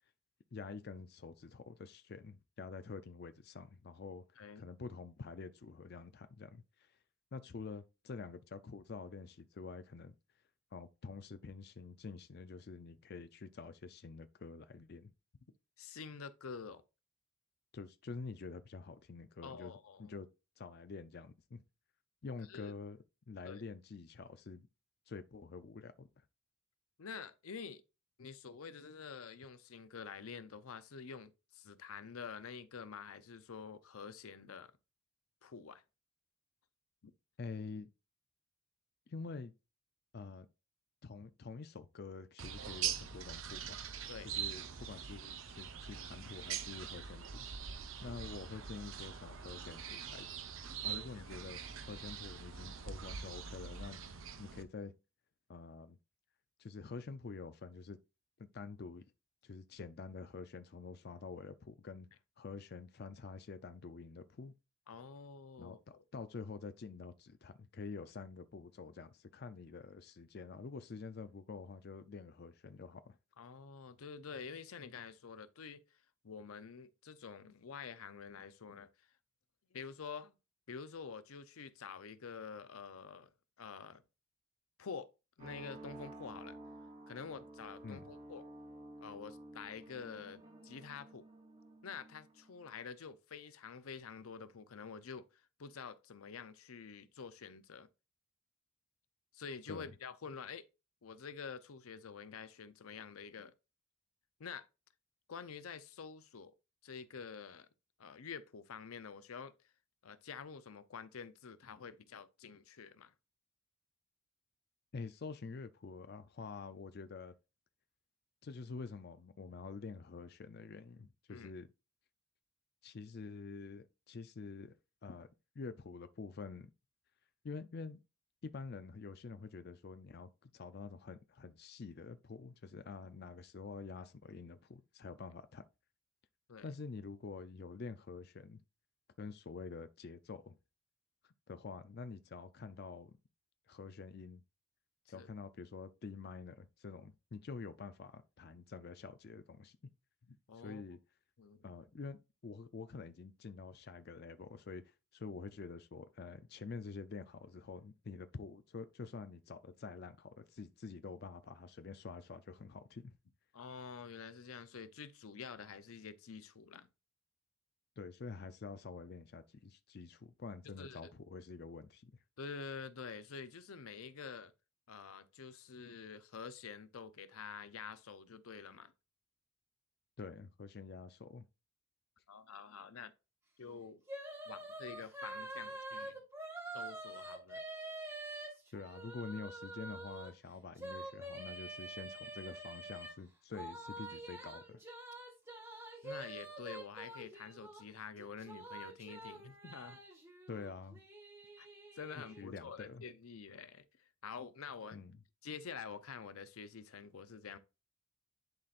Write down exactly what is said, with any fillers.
压一根手指头的弦压在特定位置上，然后可能不同排列组合这样弹这样。那除了这两个比较枯燥的练习之外，可能哦同时平行进行的就是你可以去找一些新的歌来练。新的歌哦，就是就是你觉得比较好听的歌， oh, 你就 oh, oh. 你就找来练这样子。用歌来练技巧是最不会无聊的。那因为你所谓的这个用新歌来练的话，是用指弹的那一个吗？还是说和弦的谱啊？诶，因为呃同同一首歌其实可以有很多种谱嘛，对，就是不管是是是弹谱还是和弦谱，那我会建议说从和弦谱开始。啊，如果你觉得和弦谱已经抽出来就 OK 了，那你可以在呃，就是和弦谱也有分，就是单独就是简单的和弦从头刷到尾的谱，跟和弦穿插一些单独音的谱。哦。然后到到最后再进到指弹，可以有三个步骤这样子，看你的时间啊。如果时间真的不够的话，就练个和弦就好了。哦，对对对，因为像你刚才说的，对于我们这种外行人来说呢，比如说。比如说，我就去找一个呃呃破那个东风破好了，可能我找东风破，嗯、呃，我打一个吉他谱，那它出来的就非常非常多的谱，可能我就不知道怎么样去做选择，所以就会比较混乱。哎，我这个初学者，我应该选怎么样的一个？那关于在搜索这个呃乐谱方面呢，我需要。呃，加入什么关键字，它会比较精确嘛？哎，搜寻乐谱的话，我觉得这就是为什么我们要练和弦的原因，就是、嗯、其实其实呃乐谱的部分，因为因为一般人有些人会觉得说你要找到那种很很细的谱，就是啊哪个时候要压什么音的谱才有办法弹。但是你如果有练和弦。跟所谓的节奏的话，那你只要看到和弦音，只要看到比如说 D minor 这种，你就有办法弹整个小节的东西。哦、所以，呃，因为我我可能已经进到下一个 level， 所以所以我会觉得说，呃，前面这些练好之后，你的谱就就算你找的再烂好了，自己自己都有办法把它随便刷一刷就很好听。哦，原来是这样，所以最主要的还是一些基础啦。对，所以还是要稍微练一下基基础，不然真的找谱会是一个问题。对对对对，所以就是每一个呃，就是和弦都给它压熟就对了嘛。对，和弦压熟。好，好，好，那就往这个方向去搜索好了。对啊，如果你有时间的话，想要把音乐学好，那就是先从这个方向是最 C P 值最高的。那也对，我还可以弹首吉他给我的女朋友听一听。对啊，真的很不错的建议嘞。好，那我、嗯、接下来我看我的学习成果是这样。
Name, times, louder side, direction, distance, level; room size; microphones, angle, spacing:
voice 1, 0.5-4.2 4.6-6.9 7.3-10.1 10.7-15.1 17.7-19.7 20.0-20.3 20.6-21.6 22.2-23.0 23.3-24.7 25.1-26.1 37.4-37.9 39.1-39.5 40.1-40.5 41.0-43.8 44.2-47.3 48.0-50.4 50.8-54.0 54.4-54.9 55.5-56.0 56.6-58.0 58.4-59.0 59.4-62.1 62.4-64.5 65.6-73.2 87.8-88.0 99.7-99.9 114.9-117.3 118.4-121.7 122.8-124.7 125.0-125.3 125.6-126.7 127.4-128.0 128.4-135.6 136.6-138.6 139.2-140.6 141.5-143.2 143.7-144.4 145.1-149.8 150.5-151.0 151.6-163.1 168.0-172.1 180.2-181.5 188.7-194.8 200.5-201.0 202.2-203.0 204.9-205.2, left 4 dB, 50° left, 0.4 m, -47 dB
voice 2, 4.4-4.7 15.8-16.8 19.4-20.1 22.5-22.7 23.4-23.6 27.0-27.8 28.2-34.7 35.4-35.8 37.0-37.1 44.1-44.3 50.8-51.2 64.9-66.0 73.4-75.8 76.2-78.9 79.7-80.3 80.7-83.3 83.6-84.0 84.8-85.1 85.4-86.6 87.1-88.4 89.0-91.2 91.8-95.3 95.6-97.9 99.3-100.7 101.0-103.5 104.4-104.7 105.3-106.5 106.8-107.7 108.0-109.5 110.0-113.1 121.3-121.5 136.5-136.6 145.1-145.3 150.3-150.8 151.4-151.7 163.5-166.9 170.8-171.1 172.4-174.5 174.9-178.9 182.3-183.1 183.6-184.0 184.5-186.2 186.7-187.6 196.0-200.0 201.6-201.7 201.9-205.0 205.4-207.6, left 6 dB, 90° left, 0.6 m, -48 dB
sound 1, 42.4-54.6, right 8 dB, 70° right, 0.7 m, -43 dB
sound 2, 85.4-92.9, right 1 dB, 35° right, 2.4 m, -53 dB
sound 3, 184.1-190.3 190.8-193.1 193.5-197.8 198.2-202.4, right 1 dB, 10° right, 1.8 m, -47 dB
10.5 x 4.2 x 2.5 m
head